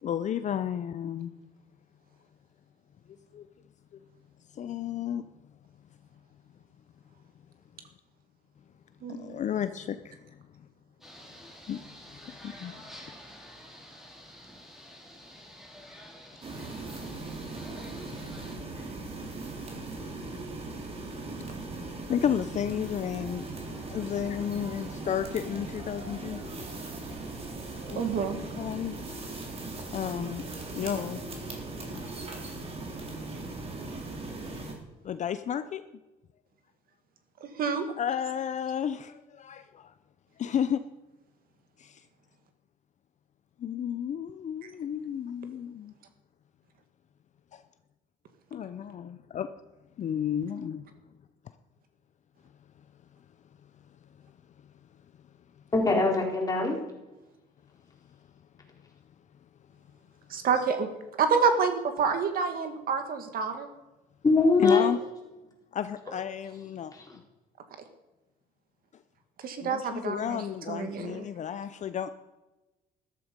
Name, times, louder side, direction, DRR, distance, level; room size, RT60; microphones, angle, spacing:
voice 1, 0.0-1.3 3.3-3.5 4.5-5.2 9.1-10.4 11.7-12.8 21.4-23.4 23.9-26.4 27.9-29.0 29.9-30.4 30.8-31.2 31.9-32.0 35.0-35.8 38.0-39.9 40.4-40.8 41.8-42.0 43.6-45.9 47.5-47.6 48.5-49.5 50.0-50.9 64.6-65.0 65.7-66.9 69.6-72.1, left 9 dB, 45° left, 11 dB, 0.7 m, -32 dB
voice 2, 9.0-9.3 28.0-28.4 37.4-37.9 60.3-60.9 61.2-63.7 69.4-71.3, right 5 dB, 60° right, 7 dB, 2.0 m, -28 dB
sound 1, 11.0-18.6, equal, ahead, 4.4 m, -49 dB
sound 2, 16.4-34.7, right 2 dB, 35° right, 3.5 m, -39 dB
voice 3, 55.7-56.8 64.2-64.9 66.9-67.1, left 3 dB, 20° left, -1 dB, 4.1 m, -22 dB
13.5 x 12.5 x 5.3 m, 1.0 s
cardioid pair, 110°, 17 cm